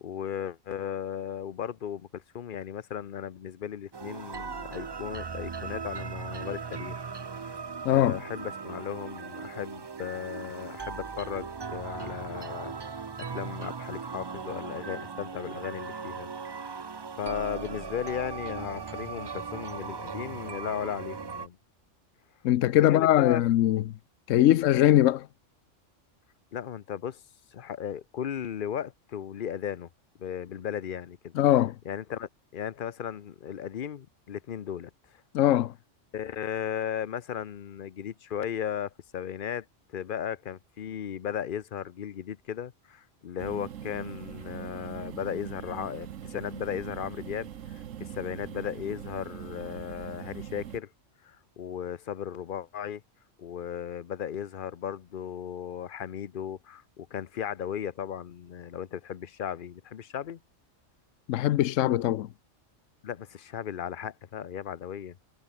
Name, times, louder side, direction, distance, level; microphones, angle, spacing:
voice 1, 0.0-7.0 7.4-7.6 7.9-12.7 13.2-16.3 17.2-21.6 22.8-23.4 26.5-27.2 27.5-29.9 30.2-31.4 31.8-34.9 36.1-39.7 39.9-50.9 51.2-53.0 53.4-60.4 63.0-65.2, left 9 dB, 50° left, 0.8 m, -36 dB
sound 1, 3.9-21.5, right 5 dB, 40° right, 0.3 m, -38 dB
voice 2, 22.4-23.8 24.3-25.2 31.4-31.7 35.3-35.7 61.3-62.3, left 13 dB, 80° left, 1.0 m, -21 dB
sound 2, 43.4-50.8, right 9 dB, 85° right, 1.3 m, -41 dB
omnidirectional pair, 1.3 m